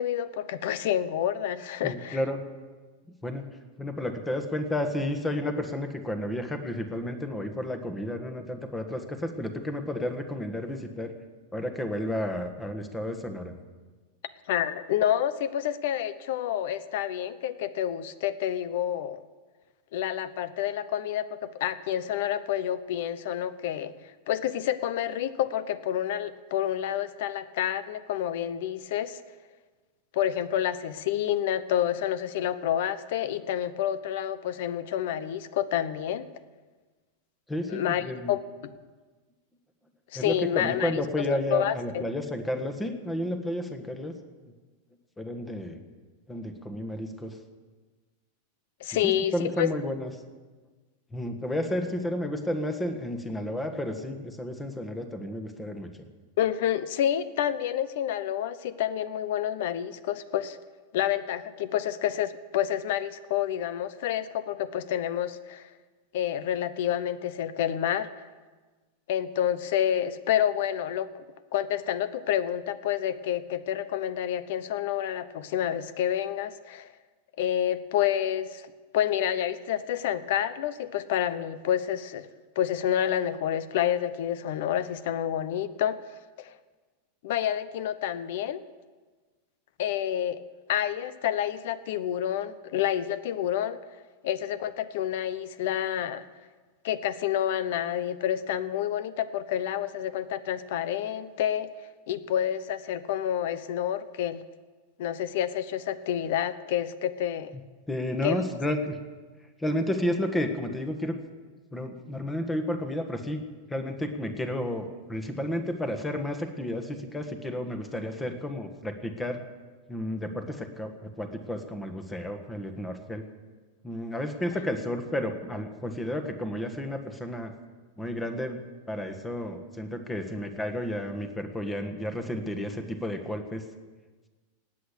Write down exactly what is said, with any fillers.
oído porque pues sí engordan. Sí, claro. Bueno, bueno, por lo que te das cuenta, sí, soy una persona que cuando viaja principalmente me voy por la comida, no, no tanto por otras cosas, pero ¿tú qué me podrías recomendar visitar ahora que vuelva a- al estado de Sonora? Ah, no, sí, pues es que de hecho está bien que, que te guste, te digo, la, la parte de la comida, porque aquí en Sonora pues yo pienso, ¿no? Que pues que sí se come rico, porque por una, por un lado está la carne, como bien dices, por ejemplo la cecina, todo eso, no sé si lo probaste, y también por otro lado pues hay mucho marisco también, Sí, sí, marisco, eh, es lo sí, que ma- comí cuando fui mariscos lo allá a la probaste. playa San Carlos. Sí, ahí en la playa San Carlos fue donde, donde comí mariscos. Y sí, sí, Sí, son, sí, son pues muy buenos. Mm, Te voy a ser sincero, me gustan más en, en Sinaloa, pero sí, esa vez en Sonora también me gustaron mucho. ujú, sí, también en Sinaloa, sí, también muy buenos mariscos, pues la ventaja aquí pues es que es, pues es marisco, digamos, fresco, porque pues tenemos eh, relativamente cerca el mar. Entonces, pero bueno, lo, contestando a tu pregunta, pues de que, qué te recomendaría aquí en Sonora la próxima vez que vengas, eh, pues, pues mira, ya visitaste San Carlos y pues para mí pues es, pues es una de las mejores playas de aquí de Sonora, sí está muy bonito. Bahía de Quino también. Eh, ahí está la isla Tiburón. La isla Tiburón, esa se cuenta que una isla que casi no va nadie, pero está muy bonita porque el agua se hace cuenta transparente y puedes hacer como snorkel. No sé si has hecho esa actividad, que es que te, Eh, no, que s- vas. re- realmente sí es lo que, como te digo, quiero, pero normalmente voy por comida, pero sí, realmente me quiero, principalmente para hacer más actividades físicas, sí quiero, me gustaría hacer como practicar mm, deportes acu- acuáticos como el buceo, el snorkel. Mm, A veces pienso que el surf, pero al- considero que como ya soy una persona muy grande para eso, siento que si me caigo ya mi cuerpo ya, ya resentiría ese tipo de golpes.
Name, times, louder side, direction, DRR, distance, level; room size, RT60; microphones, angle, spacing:
voice 1, 0.0-2.2 14.5-19.2 19.9-23.9 24.3-29.2 30.1-36.3 37.7-38.7 40.1-42.0 48.8-49.7 56.4-60.6 60.9-65.7 66.1-68.1 69.1-71.2 71.5-76.9 77.4-78.7 78.9-82.3 82.6-86.0 86.4-86.5 87.2-88.6 89.8-90.4 90.7-93.8 94.2-96.3 96.8-101.7 102.1-104.4 105.0-107.5 108.2-108.4, left 10 dB, 65° left, 15 dB, 1.0 m, -29 dB
voice 2, 1.8-2.4 3.2-3.4 3.8-11.1 11.5-13.5 37.5-38.3 40.1-44.1 45.2-45.8 46.3-47.3 49.0-50.1 51.1-55.9 107.9-109.0 109.6-111.2 111.7-113.4 113.7-119.4 119.9-123.2 123.8-127.5 128.0-128.6 128.9-133.6, left 1 dB, 10° left, 7 dB, 1.5 m, -32 dB
18.5 x 8.6 x 8.3 m, 1.3 s
supercardioid pair, 155°, 0 cm